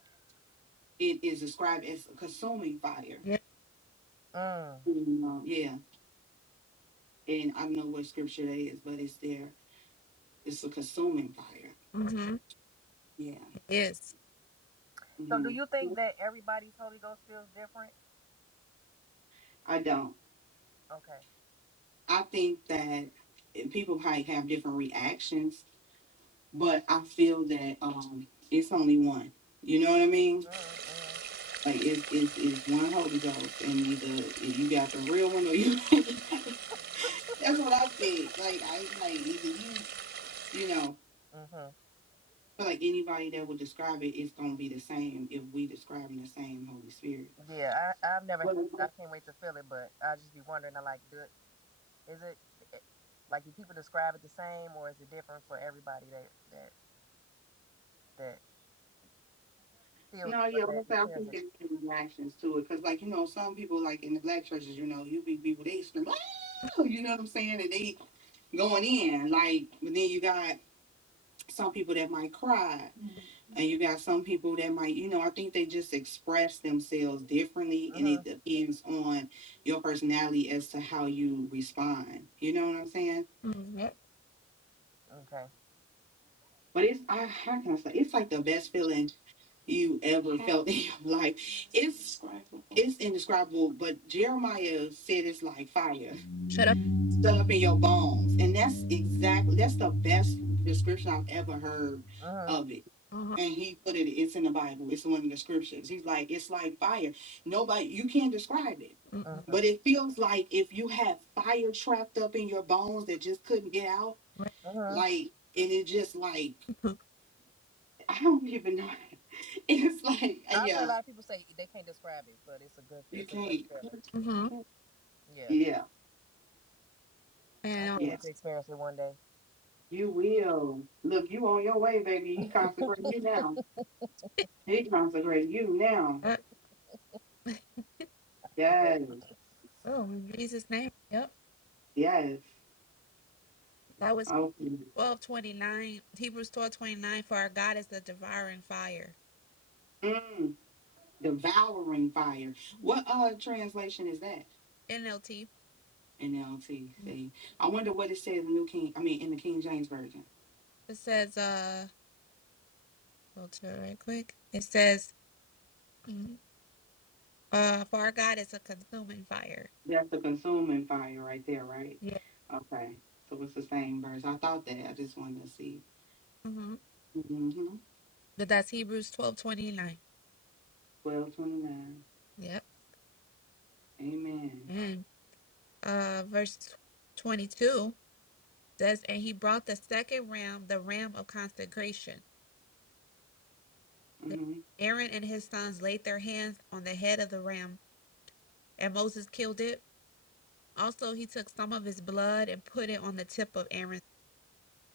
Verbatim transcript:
it is described as a consuming fire. Yeah. Mm. And, um, yeah. And I don't know what scripture that is, but it's there. It's a consuming fire. Mm-hmm. Yeah. It is. Mm-hmm. So do you think that everybody's Holy Ghost feels different? I don't. Okay. I think that people probably have different reactions, but I feel that um, it's only one. You know what I mean? Mm-hmm. Like it's, it's it's one Holy Ghost, and either you got the real one or you. That's what I think. Like I like either you, you know. Mm-hmm. But like anybody that would describe it, it's gonna be the same if we describing the same Holy Spirit. Yeah, I I've never. Well, I can't wait to feel it, but I just be wondering. I like, do it, is it like do people describe it the same, or is it different for everybody that that that? No, yeah, that, I think there's reactions to it, because like you know, some people like in the black churches, you know, you be people they scream, oh, you know what I'm saying, and they going in like, but then you got some people that might cry, mm-hmm. and you got some people that might, you know, I think they just express themselves differently, mm-hmm. and it depends on your personality as to how you respond. You know what I'm saying? Mm-hmm. Yep. Okay. But it's, I, how can I say, it's like the best feeling you ever felt in your life. It's it's indescribable, but Jeremiah said it's like fire. Shut up. Shut up in your bones. And that's exactly, that's the best description I've ever heard uh-huh. of it. Uh-huh. And he put it, it's in the Bible. It's one of the scriptures. He's like, it's like fire. Nobody, you can't describe it. Uh-huh. But it feels like if you had fire trapped up in your bones that just couldn't get out, uh-huh. like, and it just like, I don't even know. It's like, I yeah. a lot of people say they can't describe it, but it's a good you can't. Mm-hmm. Yeah. Yeah. And I yeah. to experience it one day. You will. Look, you on your way, baby. He consecrate you now. He consecrate you now. Yes. Oh, in Jesus' name. Yep. Yes. That was okay. twelve twenty-nine. Hebrews twelve twenty-nine. For our God is the devouring fire. Mm. Devouring fire. What uh translation is that? N L T. N L T. See, mm-hmm. I wonder what it says in the New King. I mean, in the King James version. It says, uh, go to it right quick. It says, uh, for our God is a consuming fire. That's a consuming fire right there, right? Yeah. Okay. So it's the same verse. I thought that. I just wanted to see. Mm-hmm. Mm-hmm. But that's Hebrews twelve twenty-nine. twelve twenty-nine. Yep. Amen. And uh, verse twenty-two says, and he brought the second ram, the ram of consecration. Mm-hmm. Aaron and his sons laid their hands on the head of the ram, and Moses killed it. Also, he took some of his blood and put it on the tip of Aaron's.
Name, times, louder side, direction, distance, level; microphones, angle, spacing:
voice 1, 1.0-3.2 4.9-5.8 7.3-9.5 10.4-11.7 13.2-13.5 15.2-15.5 19.6-20.1 22.1-23.1 23.5-25.6 26.5-28.3 28.5-29.3 29.6-30.5 30.8-30.9 31.6-36.6 36.9-39.9 40.5-41.0 42.6-47.3 48.4-48.9 60.2-68.1 68.5-70.6 71.5-83.3 86.7-89.1 89.7-96.2 97.2-102.8 103.4-108.9 109.5-114.1 114.9-115.3 115.5-116.5 118.1-120.9 123.1-123.7 123.9-124.0 124.4-124.6 125.5-125.9 128.0-128.2 129.9-133.6 134.7-136.2 138.6-139.2 142.0-142.4 144.3-144.8 150.0-150.6 151.2-154.4 156.2-160.2 169.9-172.0 172.5-173.0 173.3-175.8 177.1-177.8 181.0-182.0 184.0-184.7 194.2-194.6, right 2 dB, 40° right, 3.2 m, -31 dB
voice 2, 4.3-4.9 15.0-17.9 20.9-21.2 30.5-31.2 37.0-37.4 41.3-41.7 47.4-48.5 48.8-51.3 52.1-52.4 52.7-52.8 53.3-56.7 58.2-58.4 60.1-60.3 60.7-61.2 77.9-78.2 85.1-85.5 102.2-102.6 109.2-109.6 114.6-115.0 120.5-123.8 125.3-125.5 127.8-129.2 130.3-130.4 132.4-133.4 134.0-134.1 136.9-137.0 138.8-138.9, right 2 dB, 20° right, 7.3 m, -39 dB
voice 3, 11.9-12.4 13.7-14.0 83.4-83.9 96.5-96.7 103.1-103.4 109.1-109.4 114.4-114.5 116.8-117.0 124.1-124.5 127.6-128.0 136.2-136.4 137.4-138.1 139.8-141.3 144.0-144.3 145.0-149.1 152.7-152.9 154.9-155.5 157.0-157.1 160.9-161.9 163.4-164.3 164.5-165.1 166.0-166.4 167.5-169.7 172.0-172.2 176.4-176.8 178.4-180.0 182.4-182.6 184.7-185.0 185.8-186.8 187.2-187.9 188.8-192.2 194.3-194.4 194.8-197.8 198.8-199.8 200.8-204.0, left 3 dB, 50° left, 4.9 m, -33 dB
sound 1, 30.5-40.9, right 8 dB, 55° right, 6.2 m, -41 dB
sound 2, 96.2-102.2, equal, 85° left, 2.3 m, -29 dB
head